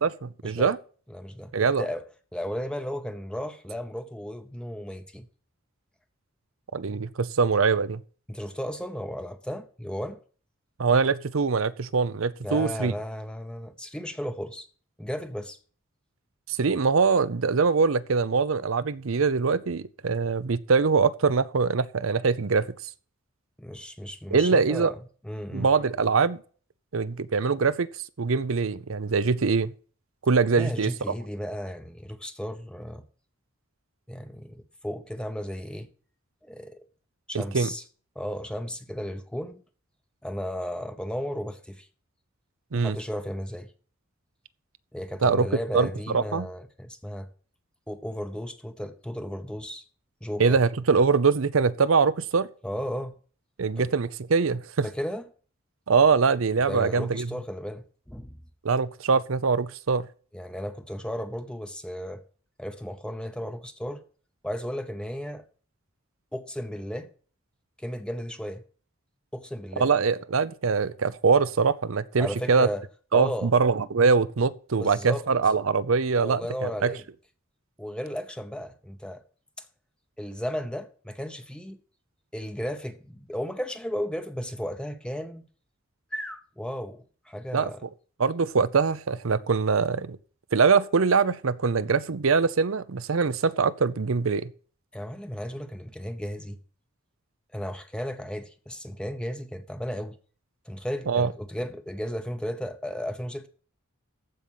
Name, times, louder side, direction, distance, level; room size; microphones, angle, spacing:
voice 1, 0.0-0.8 1.5-1.8 6.7-8.0 10.8-12.9 16.5-22.7 24.3-24.9 25.5-26.4 26.9-27.9 28.2-29.7 30.2-30.9 37.3-37.7 42.7-43.0 45.2-45.5 45.7-46.5 50.4-52.5 53.6-54.9 55.9-57.3 58.6-60.1 69.8-72.7 73.1-77.0 87.5-87.7 88.2-90.2 90.5-94.5 101.1-101.3, right 5 dB, 75° right, 0.6 m, -23 dB
voice 2, 1.1-2.0 2.3-5.3 8.3-10.2 12.4-14.7 15.0-15.6 23.6-24.9 25.2-25.7 30.6-33.0 34.1-35.9 36.4-36.8 37.3-37.8 38.2-39.6 40.2-41.9 42.7-43.7 44.9-47.3 47.9-49.8 50.2-50.6 52.6-53.1 53.8-53.9 54.8-55.2 56.7-58.4 60.3-62.2 62.6-64.0 64.4-65.4 66.3-67.1 67.8-68.6 69.3-69.9 72.2-72.8 73.1-73.5 74.8-75.2 76.2-77.0 77.8-79.2 80.2-81.8 82.3-85.4 86.1-87.8 94.9-96.6 97.5-100.2 100.7-103.5, equal, 5° left, 0.8 m, -34 dB
14.5 x 5.3 x 6.3 m
head